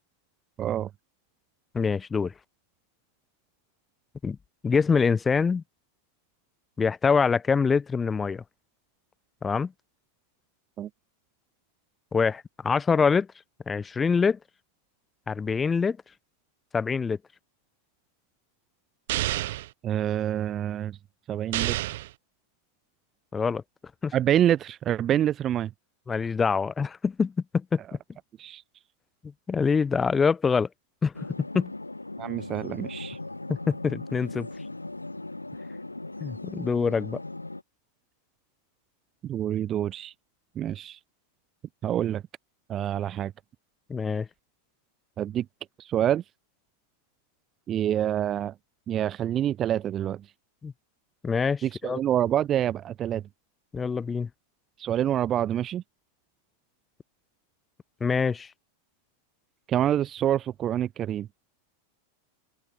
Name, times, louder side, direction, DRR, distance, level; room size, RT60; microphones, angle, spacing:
voice 1, 0.6-0.9 10.8-10.9 19.8-21.0 21.3-22.0 24.1-25.7 28.4-28.6 32.2-33.2 39.2-40.1 40.6-41.0 41.8-42.2 42.7-43.3 45.2-45.5 45.8-46.2 47.7-48.5 48.9-50.3 51.6-53.2 54.8-55.8 59.7-61.3, right 11 dB, 30° right, 0.5 m, -27 dB
voice 2, 1.7-2.3 4.2-4.4 4.6-5.6 6.8-8.4 9.4-9.7 12.1-13.3 13.7-14.4 15.3-16.0 16.7-17.2 23.3-23.6 24.0-24.1 26.1-27.8 29.5-30.7 31.0-31.3 31.5-31.7 33.5-34.5 36.2-37.2 43.9-44.3 50.6-50.7 51.2-52.0 53.7-54.3 58.0-58.5, left 5 dB, 15° left, 1.3 m, -25 dB
sound 1, 19.1-19.7 21.5-22.1, right 16 dB, 55° right, 0.8 m, -28 dB
sound 2, 31.1-37.6, left 2 dB, 85° left, 6.7 m, -38 dB
open air
figure-of-eight pair, 90°, 0 cm